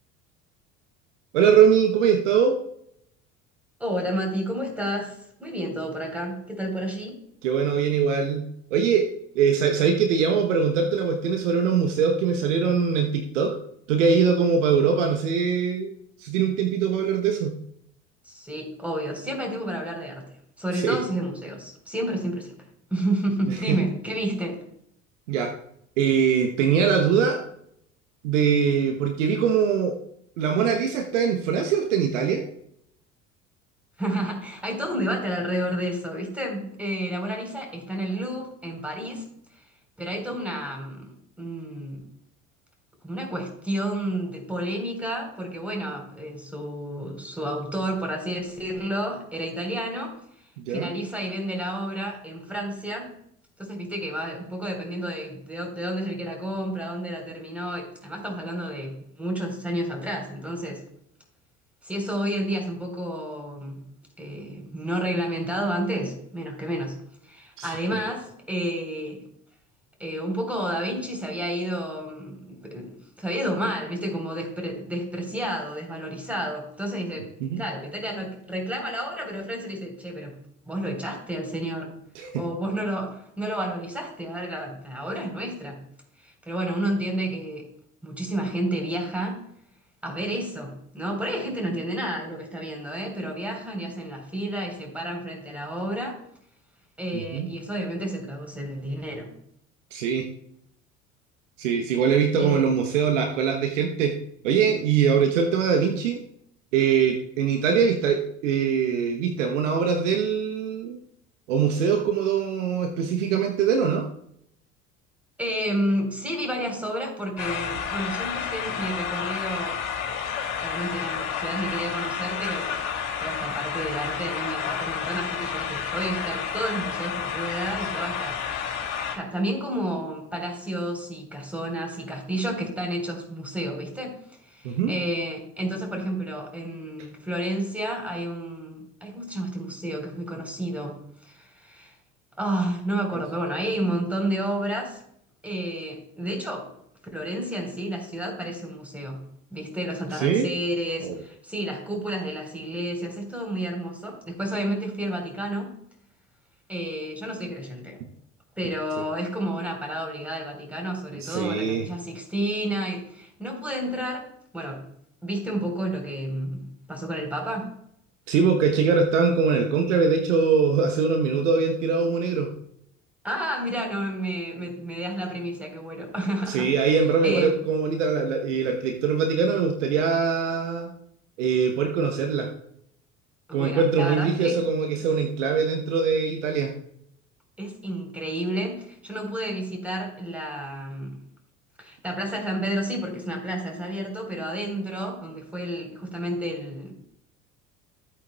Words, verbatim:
Hola Romy, ¿cómo has estado? Hola Mati, ¿cómo estás? Muy bien todo por acá. ¿Qué tal por allí? Qué bueno, bien igual. Oye, eh, sa- ¿sabéis que te llamo para preguntarte una cuestión sobre unos museos que me salieron en TikTok? Tú que has ido como para Europa, no sé si tienes un tiempito para hablar de eso. Sí, obvio. Siempre hay tiempo para hablar de arte. Sobre todo si es de Sí. museos. Siempre, siempre, siempre. Dime, ¿qué viste? Ya. Eh, tenía la duda de, porque vi como la Mona Lisa está en Francia o está en Italia. Hay todo un debate alrededor de eso, ¿viste? Eh, la Mona Lisa está en el Louvre, en París, pero hay toda una, mm, como una cuestión de polémica, porque bueno, eh, su, su autor, por así decirlo, era italiano, ¿Ya? finaliza y vende la obra en Francia, entonces viste que va un poco dependiendo de, de, dó- de dónde es el que la compra, dónde la terminó, y además estamos hablando de muchos años atrás, entonces si eso hoy en día es un poco eh, no reglamentado antes, menos que menos. Sí. Además, eh, eh, un poco Da Vinci se había ido, mm, se había ido mal, ¿viste? Como despre- despreciado, desvalorizado. Entonces dice, Ujú. claro, Italia re- reclama la obra, pero Francia le dice, che, pero vos lo echaste al señor, o vos no lo, no lo valorizaste, a ver, la, la obra es nuestra. Pero bueno, uno entiende que muchísima gente viaja a ver eso, ¿no? Por ahí la gente no entiende nada de lo que está viendo, ¿eh? Pero viajan y hacen la fila y se paran frente a la obra, eh, y Ujú. eso obviamente se traduce en dinero. Sí. Sí, sí, igual he visto como en los Eh, museos las colas de gente. Oye, y aprovechar el tema de Da Vinci, eh, en Italia viste, eh, viste algunas obras de él o museos como de- específicamente de él, ¿o no? Em, sí vi varias obras porque, bueno, yo empecé mi recorrido, obviamente eran ciudades que quería conocer, pero toda esta parte del arte a mí me atrajo un montón, así que yo dije, voy a visitar todos los museos que pueda y todas las... ta- También como palacios y casonas y castillos que están hechos museos, ¿viste? Ujú. Eh, entonces, por ejemplo, en Florencia hay un... ay, ¿cómo se llama este museo que es muy conocido? Ah, no me acuerdo, pero bueno, ahí hay un montón de obras. Eh, de hecho, Florencia en sí, la ciudad, parece un museo. ¿Viste? Los ¿Sí? atardeceres, Oh. sí, las cúpulas de las iglesias, es todo muy hermoso. Después, obviamente, fui al Vaticano. Eh, yo no soy creyente, pero Sí. es como una parada obligada del Vaticano, sobre todo la Capilla Sí. Sixtina. Y no pude entrar. Bueno, ¿viste un poco lo que mm, pasó con el Papa? Sí, porque que ahora estaban como en el cónclave, de hecho, hace unos minutos habían tirado humo negro. Ah, mira, no me, me, me das la primicia, qué bueno. Sí, ahí en verdad igual es Eh, como bonita la, la, y la arquitectura del Vaticano, me gustaría eh, poder conocerla. Como bueno, encuentro la muy verdad es brígido eso que como que sea un enclave dentro de Italia. es increíble. Yo no pude visitar la, la Plaza de San Pedro, sí, porque es una plaza, es abierto, pero adentro, donde fue el- justamente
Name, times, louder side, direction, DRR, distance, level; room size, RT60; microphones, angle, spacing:
voice 1, 1.3-2.5 7.4-8.4 8.7-9.0 9.3-13.6 13.9-15.9 16.2-17.5 20.7-21.0 23.5-23.8 25.3-25.5 26.0-27.4 28.2-30.0 30.4-32.4 50.6-50.9 67.6-67.7 77.4-77.6 82.1-82.4 97.1-97.5 99.9-100.3 101.6-104.1 104.4-106.2 106.7-111.0 111.5-114.1 134.6-134.9 150.1-150.5 151.0-151.2 161.1-161.9 168.3-172.5 176.5-180.9 181.4-182.5 183.5-186.7, right 6 dB, 65° right, 4 dB, 1.1 m, -22 dB
voice 2, 3.8-7.2 18.2-20.3 20.6-22.5 22.9-24.6 34.0-39.2 40.0-42.0 43.0-50.2 50.7-53.1 53.6-60.8 61.8-63.8 64.2-66.9 67.2-69.2 70.0-80.4 80.7-81.9 82.3-85.8 86.2-87.7 88.0-89.4 90.0-96.2 97.0-99.3 102.4-102.6 115.4-119.8 120.6-122.8 123.2-128.4 129.1-134.2 134.5-141.9 142.4-145.0 145.4-146.7 147.1-149.2 149.5-155.7 156.7-158.0 158.6-164.8 165.2-167.7 173.2-177.0 177.2-177.6 183.5-184.6 187.6-191.2 191.8-196.9, right 1 dB, 5° right, 1 dB, 4.2 m, -30 dB
sound 1, 117.4-129.1, left 7 dB, 60° left, 2.7 m, -30 dB
15.5 x 8.6 x 2.3 m, 0.71 s
figure-of-eight pair, 65°, 39 cm